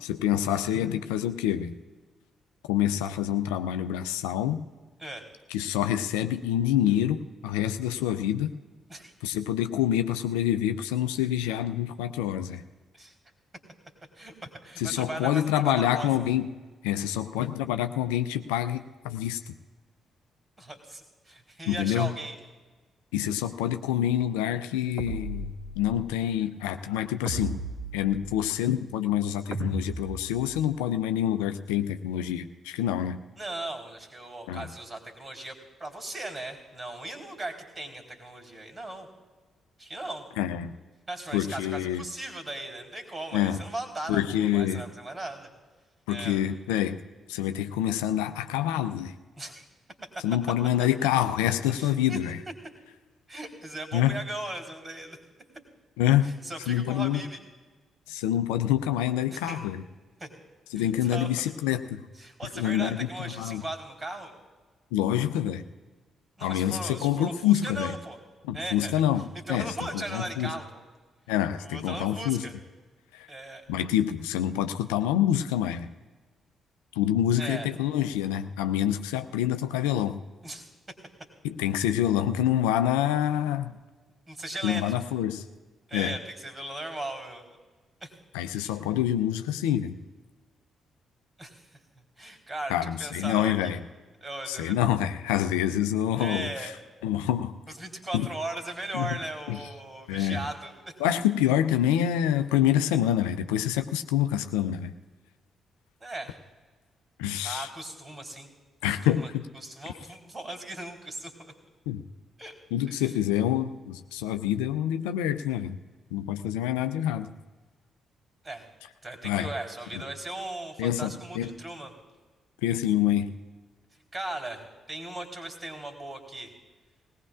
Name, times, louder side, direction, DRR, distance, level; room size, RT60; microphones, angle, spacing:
voice 1, 0.0-1.7 2.7-4.6 5.5-8.5 9.2-12.6 14.8-16.5 16.8-19.4 21.7-22.1 23.1-27.6 27.9-33.2 34.5-34.6 40.4-40.7 41.3-42.0 43.3-43.6 44.1-44.8 46.1-47.0 47.3-49.2 50.2-52.4 53.9-54.2 56.0-56.3 56.7-57.2 58.1-59.8 60.7-62.0 62.6-63.6 64.9-65.6 66.4-67.9 68.4-70.5 71.3-72.4 73.1-73.3 73.7-75.9 77.0-80.2 81.4-83.8 84.6-85.4 85.9-86.2 88.3-90.0 92.7-93.8 94.5-96.7 97.0-97.5 98.1-98.3 98.9-99.2 99.5-99.6 100.1-100.4 101.0-104.9 107.2-107.7 108.8-109.4 111.9-112.0 112.7-115.8 116.1-117.3 119.2-119.5 120.8-121.5 122.6-123.3, left 11 dB, 75° left, 10 dB, 0.4 m, -27 dB
voice 2, 14.2-16.1 20.6-22.4 33.4-39.1 39.8-40.3 41.1-45.5 46.1-46.5 49.4-49.6 50.8-50.9 51.7-52.2 53.3-55.2 56.2-57.4 59.3-59.6 60.2-60.3 60.7-61.3 62.2-64.3 66.4-68.2 68.5-69.0 69.5-70.8 71.6-72.5 73.3-73.6 77.4-77.7 80.4-80.7 84.3-84.9 85.9-87.6 88.0-88.1 88.6-88.7 91.4-91.7 92.2-93.7 94.2-94.8 96.2-96.8 97.8-100.9 106.0-106.4 107.4-108.5 108.8-111.5 112.4-112.5 113.0-113.1 118.4-118.7 119.0-121.9 124.1-126.5, right 1 dB, 30° right, 4 dB, 3.5 m, -38 dB
sound 1, 25.0-26.1 27.3-28.5 29.5-30.8, right 2 dB, 50° right, 2.1 m, -36 dB
20.5 x 18.5 x 2.5 m, 1.3 s
figure-of-eight pair, 40°, 0 cm